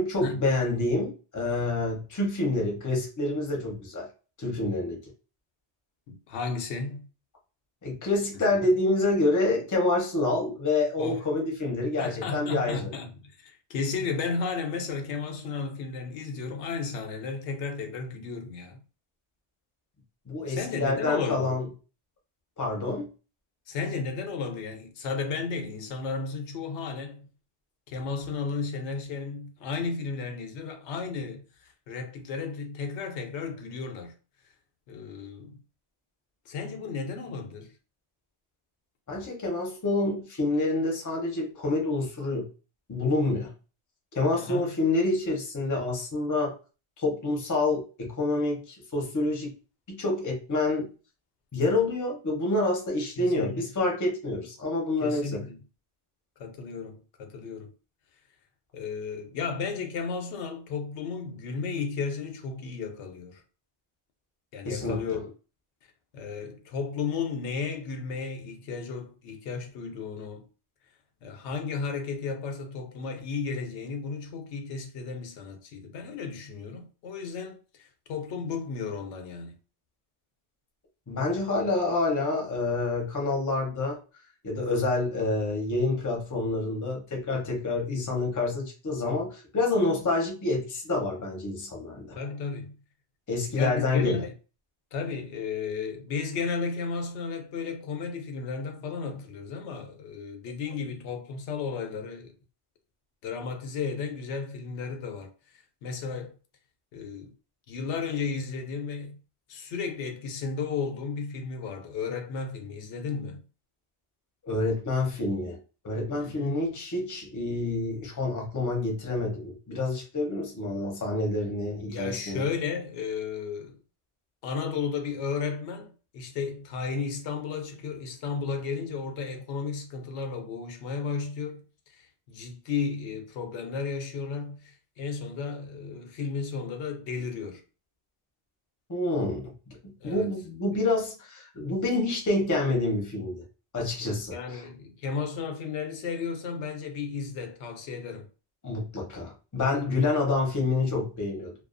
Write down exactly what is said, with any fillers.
Çok beğendiğim, eee, Türk filmleri, klasiklerimiz de çok güzel, Türk filmlerindeki. Hangisi? E, klasikler dediğimize göre Kemal Sunal ve onun Of. komedi filmleri gerçekten bir ayrı. Kesinlikle ben halen mesela Kemal Sunal'ın filmlerini izliyorum. Aynı sahneleri tekrar tekrar gülüyorum ya. Bu Sence neden eskilerden olabilir bu? kalan, pardon, Sence neden olabilir yani? Sadece ben değil, insanlarımızın çoğu halen Kemal Sunal'ın, Şener Şen'in aynı filmlerini izliyor ve aynı repliklere de- tekrar tekrar gülüyorlar. Ee, Sence bu neden olabilir? bence Kemal Sunal'ın filmlerinde sadece komedi unsuru bulunmuyor. Kemal Sunal'ın Aha, filmleri içerisinde aslında toplumsal, ekonomik, sosyolojik birçok etmen yer alıyor ve bunlar aslında işleniyor. kesinlikle. Biz fark etmiyoruz ama bunların hepsi. Kesinlikle. Katılıyorum, katılıyorum. Ee, Ya bence Kemal Sunal toplumun gülme ihtiyacını çok iyi yakalıyor. Yani Kesinlikle. yakalıyor. Ee, toplumun neye gülmeye ihtiyacı ihtiyaç duyduğunu, e, hangi hareketi yaparsa topluma iyi geleceğini bunu çok iyi tespit eden bir sanatçıydı. Ben öyle düşünüyorum. O yüzden toplum bıkmıyor ondan yani. Bence hala hala e, kanallarda ya da özel e, yayın platformlarında tekrar tekrar insanların karşısına çıktığı zaman biraz da nostaljik bir etkisi de var bence insanlarda. Tabii tabii. Ya biz Eskilerden gelen. genelde tabii e, biz genelde Kemal Sunal hep böyle komedi filmlerinden falan hatırlıyoruz ama e, dediğin gibi toplumsal olayları dramatize eden güzel filmleri de var. Mesela e, yıllar önce izlediğim ve sürekli etkisinde olduğum bir filmi vardı. Öğretmen filmi izledin mi? Öğretmen filmi. Öğretmen filmini hiç hiç e, şu an aklıma getiremedim. Biraz açıklayabilir misin bana sahnelerini, Ya hikayesini? şöyle e, Anadolu'da bir öğretmen işte tayini İstanbul'a çıkıyor. İstanbul'a gelince orada ekonomik sıkıntılarla boğuşmaya başlıyor. Ciddi e, problemler yaşıyorlar. En sonunda e, filmin sonunda da deliriyor. Hmm. Bu, Evet. bu biraz bu benim hiç denk gelmediğim bir filmdi açıkçası. Yani Kemal Sunal filmlerini seviyorsan bence bir izle, tavsiye ederim. Mutlaka. Ben Gülen Adam filmini çok beğeniyordum.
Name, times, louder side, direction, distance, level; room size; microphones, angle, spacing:
voice 1, 0.0-4.1 4.4-5.0 7.8-12.9 20.3-21.7 22.6-23.1 39.1-42.5 42.9-43.5 44.1-46.5 47.0-49.5 49.9-50.9 51.5-55.4 64.6-65.0 81.1-84.0 84.4-92.2 93.3-94.2 114.4-115.6 115.8-122.4 138.9-143.4 143.7-144.6 148.6-151.5, left 2 dB, 25° left, 0.5 m, -27 dB
voice 2, 6.1-7.1 11.0-11.2 12.0-18.8 20.5-21.5 23.7-27.3 27.9-34.1 34.9-35.6 36.5-37.7 44.3-44.7 53.2-53.7 55.0-55.6 56.4-57.7 58.7-63.4 64.5-65.3 66.1-70.5 71.2-79.6 92.1-92.8 93.5-94.3 94.9-102.3 103.2-105.3 105.8-106.4 106.9-107.3 107.7-109.2 109.5-113.5 116.2-116.6 121.9-123.8 124.4-137.6 140.0-140.3 144.3-148.3, left 5 dB, 90° left, 0.9 m, -34 dB
2.3 x 2.3 x 2.4 m
omnidirectional pair, 1.1 m